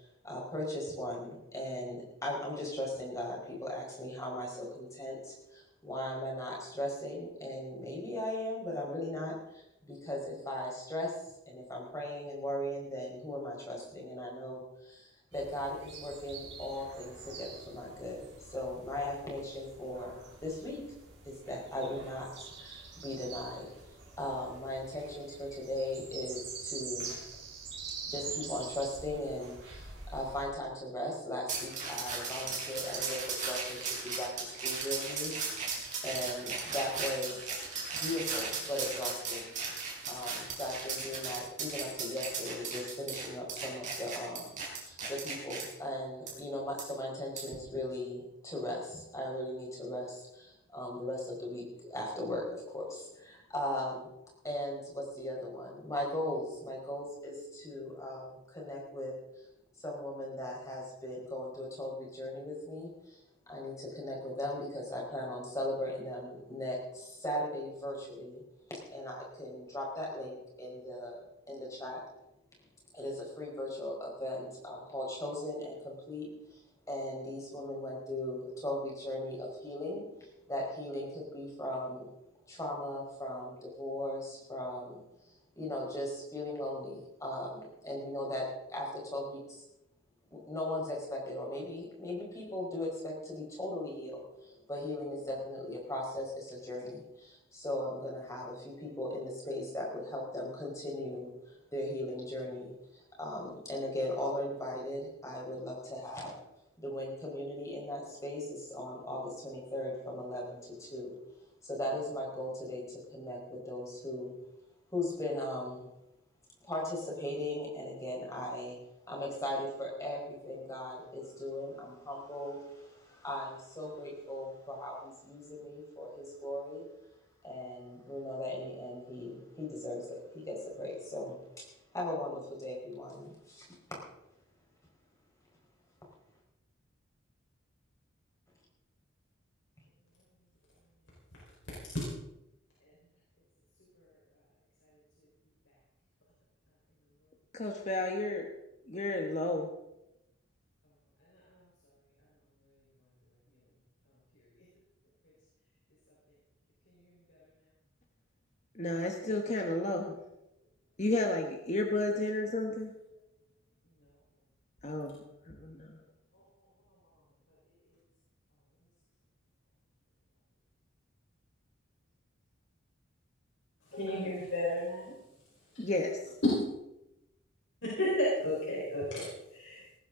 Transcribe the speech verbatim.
uh, purchased one, and I'm, I'm just trusting God. People ask me, how am I so content? Why am I not stressing? And maybe I am, but I'm really not, because if I stress and if I'm praying and worrying, then who am I trusting? And I know that God is working all things together for my good. So my affirmation for this week is that I will not be denied. Um, my intentions for today is to just keep on trusting and uh, find time to rest. Last week I volunteered at a local church to do back to school during the week, and that was beautiful but exhausting. Um, so I've been doing that even up to yesterday, just finishing up some of the um, the people. And you know, my, so my intention is really to rest. I really need to rest um, the rest of the week after work, of course. Um, and what's the other one? My goals. My goals is to um, connect with some woman that has been going through a total journey with me. I need to connect with them because I plan on celebrating them next Saturday virtually, and I can drop that link in the in the chat. It is a free virtual event uh, called Chosen and Complete, and these women went through a twelve-week journey of healing. That healing could be from trauma, from divorce, from, you know, just feeling lonely. Um, and you know that after twelve weeks, no one's expected, or maybe maybe people do expect to be totally healed, but healing is definitely a process, it's a journey. So I'm gonna have a few people in the space that would help them continue their healing journey. Um, and again, all are invited. I would love to have the WIN community in that space. It's on August twenty-third from eleven to two. So that is my goal today, to connect with those who, who's been um, participating. And again, I, I'm excited for everything God is doing. I'm humbled. I'm so grateful for how he's using me for his glory. And we know that in the end, he, he deserves it. He gets the praise. So have a wonderful day, everyone. Coach Val, you're you're low. No, it's still kind of low. You had like earbuds in or something? Oh, I don't know. Can you hear me better now? Yes. Okay, okay.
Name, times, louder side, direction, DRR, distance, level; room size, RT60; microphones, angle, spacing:
voice 1, 0.2-20.8 21.2-23.7 24.2-27.1 28.1-35.7 36.0-37.7 37.9-39.5 40.1-54.1 54.4-59.4 59.8-63.2 63.5-68.4 68.7-71.2 71.5-72.0 72.9-82.1 82.5-88.4 88.7-89.6 90.3-106.3 106.8-111.1 111.6-114.3 114.9-115.8 116.6-118.8 119.1-126.8 127.4-131.4 131.9-134.0, left 1 dB, 15° left, -2 dB, 4.8 m, -38 dB
sound 1, 15.3-30.4, right 5 dB, 60° right, 4.2 m, -46 dB
sound 2, 31.5-45.6 46.3-46.4 46.8-46.9 47.4-47.5, right 4 dB, 35° right, 5.0 m, -37 dB
voice 2, 147.5-148.5 148.9-149.7 158.7-160.2 161.0-162.9 164.8-166.0 175.8-176.2, left 2 dB, 35° left, 3 dB, 1.2 m, -32 dB
voice 3, 173.9-175.1 176.4-176.5 177.8-179.9, left 1 dB, 70° left, -5 dB, 4.5 m, -32 dB
19.0 x 14.5 x 3.8 m, 0.88 s
head